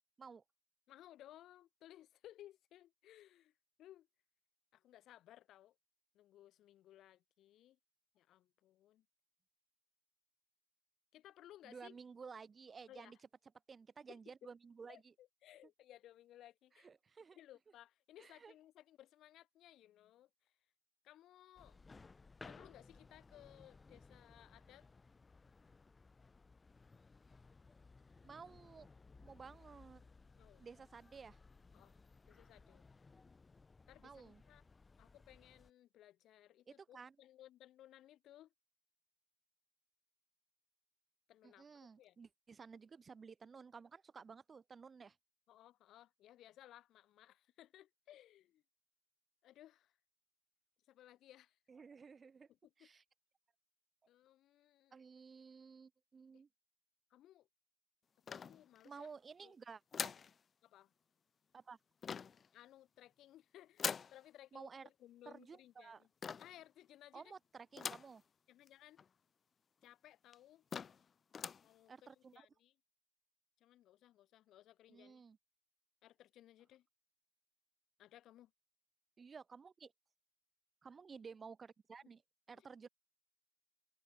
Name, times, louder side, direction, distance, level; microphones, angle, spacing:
voice 1, 0.9-3.5 3.8-4.1 4.7-5.8 6.1-7.8 8.1-9.0 11.1-12.0 12.9-13.1 14.1-14.2 14.9-16.9 17.3-20.5 21.0-21.8 22.4-24.9 30.4-30.6 31.7-31.9 32.3-32.8 33.9-34.6 35.0-38.5 41.3-41.6 42.0-42.2 45.5-48.6 49.4-50.0 50.8-51.6 52.5-52.9 54.1-54.9 56.3-56.4 57.1-57.5 58.3-59.1 59.4-59.5 60.6-60.9 62.5-66.1 66.4-67.3 68.5-69.0 69.8-70.6 71.6-72.7 73.6-75.2 76.0-76.9 78.0-78.5 82.6-82.7, left 13 dB, 80° left, 2.7 m, -61 dB
voice 2, 11.6-13.2 13.7-15.1 16.8-17.4 18.2-18.5 28.2-28.9 29.2-30.0 30.6-31.4 34.0-34.4 36.7-37.2 41.4-45.2 51.7-52.5 52.8-53.0 54.9-56.5 58.8-60.1 61.5-61.8 64.5-64.9 65.3-66.0 67.1-68.2 71.9-72.3 74.9-75.4 79.2-79.9 80.8-82.2 82.5-82.9, right 5 dB, 40° right, 0.9 m, -54 dB
sound 1, 21.6-35.7, left 4 dB, 30° left, 2.9 m, -61 dB
sound 2, 58.3-59.0 59.9-60.3 62.0-62.5 63.8-64.2 66.2-66.6 67.8-68.2 68.7-68.8 69.0-69.1 69.8-69.9 70.3-70.4 70.7-71.0 71.3-71.7, left 6 dB, 45° left, 0.6 m, -43 dB
cardioid pair, 90°, 0 cm